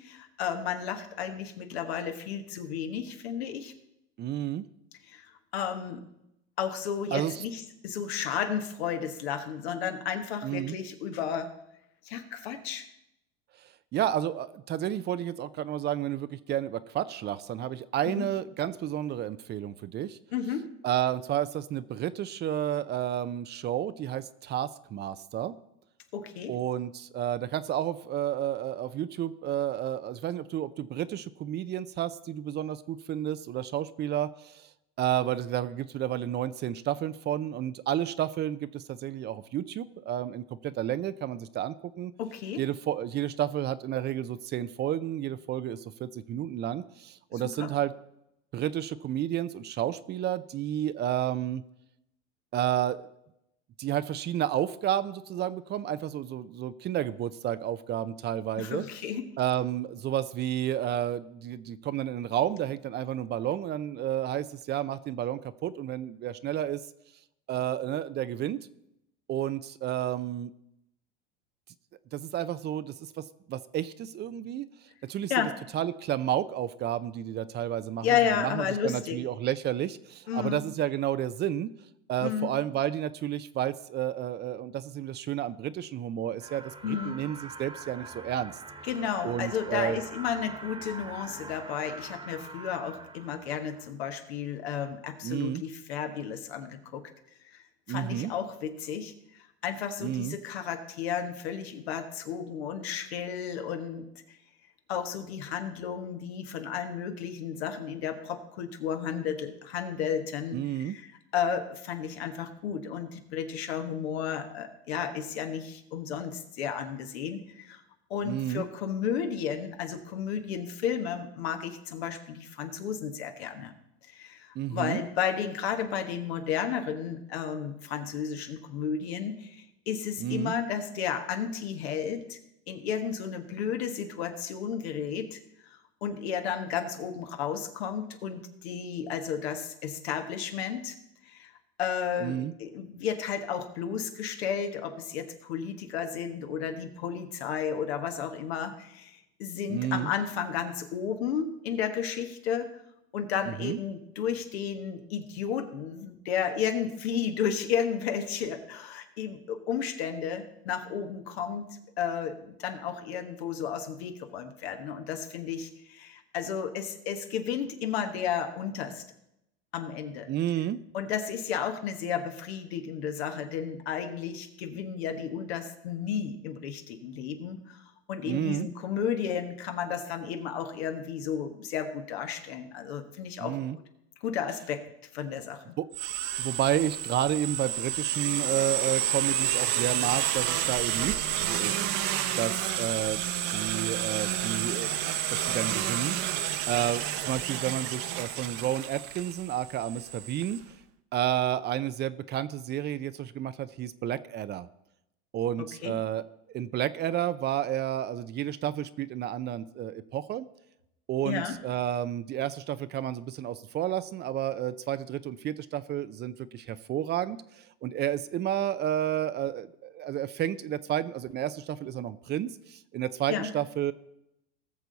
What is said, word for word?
Äh, man lacht eigentlich mittlerweile viel zu wenig, finde ich. Mhm. Ähm, auch so Also jetzt es nicht so Schadenfreudes-Lachen, sondern einfach Mhm. wirklich über, ja, Quatsch. Ja, also, äh, tatsächlich wollte ich jetzt auch grad noch mal sagen, wenn du wirklich gerne über Quatsch lachst, dann habe ich Mhm. eine ganz besondere Empfehlung für dich. Mhm. Äh, und zwar ist das 'ne britische, ähm, Show, die heißt „Taskmaster“. Okay. Und, äh, da kannst du auch auf, äh, äh, äh auf YouTube, äh, äh also, ich weiß nicht, ob du ob du britische Comedians hast, die du besonders gut findest oder Schauspieler, äh, weil das da gibt's mittlerweile neunzehn Staffeln von und alle Staffeln gibt es tatsächlich auch auf YouTube, ähm, in kompletter Länge, kann man sich da angucken. Jede Okay. Fol jede Staffel hat in der Regel so zehn Folgen, jede Folge ist so vierzig Minuten lang. Und das sind Super. halt britische Comedians und Schauspieler, die, ähm, äh die halt verschiedene Aufgaben sozusagen bekommen, einfach so so so Kindergeburtstag-Aufgaben teilweise. Okay. Ähm, so was wie, äh, die die kommen dann in 'nen Raum, da hängt dann einfach nur 'n Ballon und dann, äh, heißt es: „Ja, mach den Ballon kaputt und wenn wer schneller ist, äh, ne, der gewinnt.“ Und, ähm d das ist einfach so das ist was was Echtes irgendwie. Natürlich sind das Ja. totale Klamaukaufgaben, die die da teilweise machen. Ja, Die die ja, machen aber sich dann natürlich lustig. auch lächerlich, aber das ist Mhm. ja genau der Sinn, äh, vor allem, Mhm. weil die natürlich weil's, äh, äh, äh und das ist eben das Schöne am britischen Humor ist ja, dass Briten nehmen sich selbst ja nicht so ernst. Genau, Und, also, da äh ist immer 'ne gute Nuance dabei. Ich habe mir früher auch immer gerne zum Beispiel, ähm, „Absolutely Mhm. Fabulous“ angeguckt. Fand ich Mhm. auch witzig. Einfach so diese Mhm. Charakteren völlig überzogen und schrill und auch so die Handlungen, die von allen möglichen Sachen in der Popkultur handelt handelten, Mhm. äh, fand ich einfach gut. Und britischer Humor, äh, ja, ist ja nicht umsonst sehr angesehen. Und für Mhm. Komödien, also, Komödienfilme, mag ich zum Beispiel die Franzosen sehr gerne. Weil Mhm. bei den grade bei den moderneren, ähm, französischen Komödien ist es Mhm. immer, dass der Antiheld in irgend so 'ne blöde Situation gerät und er dann ganz oben rauskommt und die also, das Establishment, äh, Mhm. wird halt auch bloßgestellt, ob es jetzt Politiker sind oder die Polizei oder was auch immer, sind am Mhm. Anfang ganz oben in der Geschichte und dann Mhm. eben durch den Idioten, der irgendwie durch irgendwelche im Umstände nach oben kommt, äh, dann auch irgendwo so aus'm Weg geräumt werden. Und das finde ich also, es es gewinnt immer der Unterste am Ende. Mhm. Und das ist ja auch 'ne sehr befriedigende Sache, denn eigentlich gewinnen ja die Untersten nie im richtigen Leben. Und in diesen Mhm. Komödien kann man das dann eben auch irgendwie so sehr gut darstellen. Also, finde ich auch Mhm. gut. Guter Aspekt von der Sache. Wo wobei ich grade eben bei britischen, äh, äh, Comedies auch sehr mag, dass es da eben nicht so ist, dass, äh, die, äh, die, äh dass die dann gewinnen. Äh, zum Beispiel, wenn man sich, äh, von Rowan Atkinson, aka Mister Bean, äh, eine sehr bekannte Serie, die er zum Beispiel gemacht hat, hieß „Blackadder“. Und, Okay. äh, in „Blackadder“ war er also, jede Staffel spielt in 'ner anderen, äh, Epoche. Und, Ja. ähm, die erste Staffel kann man so 'n bisschen außen vor lassen, aber, äh, zweite, dritte und vierte Staffel sind wirklich hervorragend. Und er ist immer, äh, äh also, er fängt in der zweiten also, in der ersten Staffel ist er noch 'n Prinz, in der zweiten Ja. Staffel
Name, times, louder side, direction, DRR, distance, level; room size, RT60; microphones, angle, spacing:
voice 1, 0.0-3.7 5.1-6.0 6.6-11.5 12.0-12.9 18.1-18.2 20.3-20.7 26.1-26.5 42.2-42.6 47.6-47.7 58.6-59.2 75.3-75.5 78.0-79.2 80.3-80.6 82.2-82.5 86.8-87.2 88.8-97.0 97.5-97.6 97.9-104.4 104.9-117.8 118.1-123.7 124.1-132.4 132.7-135.4 135.7-140.9 141.2-141.5 141.8-152.7 153.1-161.7 162.0-169.0 169.7-170.3 170.9-177.8 178.1-183.6 184.2-184.8 185.1-185.7 205.6-205.9 211.2-211.5 223.3-223.5, left 8 dB, 80° left, 6 dB, 1.5 m, -33 dB
voice 2, 4.2-4.7 7.1-7.4 10.4-10.8 13.9-20.2 20.8-25.5 26.5-34.7 35.0-42.1 42.6-47.9 48.5-51.6 52.5-53.1 53.8-58.8 59.4-66.8 67.5-68.6 69.3-70.5 72.1-74.7 75.0-75.4 75.7-81.7 82.1-88.5 89.2-90.0 95.2-95.6 97.9-98.3 100.0-100.4 110.5-111.0 118.2-118.6 124.6-125.0 130.2-130.5 142.2-142.5 149.7-150.1 153.6-153.8 170.3-170.8 178.2-178.7 183.4-183.8 185.8-185.9 186.4-191.8 192.4-200.6 201.1-204.7 205.3-206.2 206.5-210.5 211.1-223.9, right 11 dB, 35° right, 15 dB, 0.5 m, -31 dB
sound 1, 86.4-93.9, right 3 dB, 15° right, 1.3 m, -44 dB
Hexacopter drone flight short, 185.9-200.6, right 12 dB, 60° right, 1.0 m, -30 dB
18.5 x 6.8 x 4.0 m, 0.81 s
hypercardioid pair, 100°, 31 cm